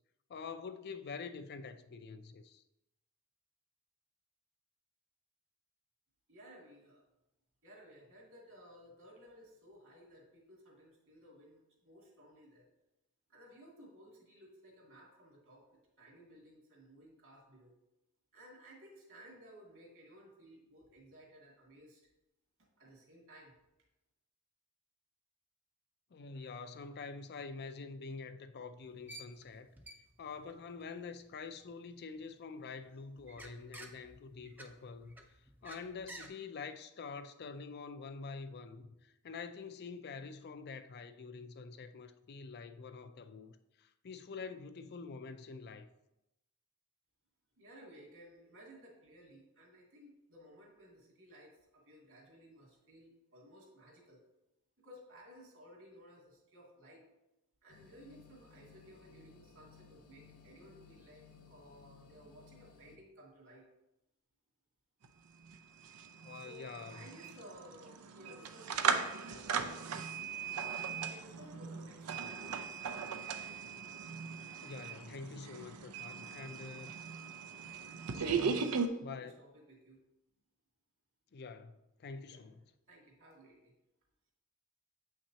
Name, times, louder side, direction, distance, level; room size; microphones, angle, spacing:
voice 1, 0.3-2.6 26.1-29.7 30.2-35.2 35.6-45.9 66.2-67.1 74.6-76.9 78.1-79.3 81.3-82.6, left 4 dB, 50° left, 0.4 m, -46 dB
voice 2, 6.3-7.0 7.6-12.6 13.3-17.7 18.3-22.0 22.8-23.5 47.6-54.2 54.8-57.0 57.6-63.6 66.4-70.0 70.7-73.1 78.0-80.0 82.3-82.4 82.9-83.7, equal, 65° right, 2.3 m, -57 dB
sound 1, 28.8-32.2 32.7-36.3, right 2 dB, 10° right, 0.5 m, -53 dB
sound 2, 57.7-63.0, left 5 dB, 75° left, 1.1 m, -60 dB
sound 3, 65.0-65.1 65.4-78.9, right 6 dB, 85° right, 0.5 m, -38 dB
7.7 x 5.9 x 2.8 m
head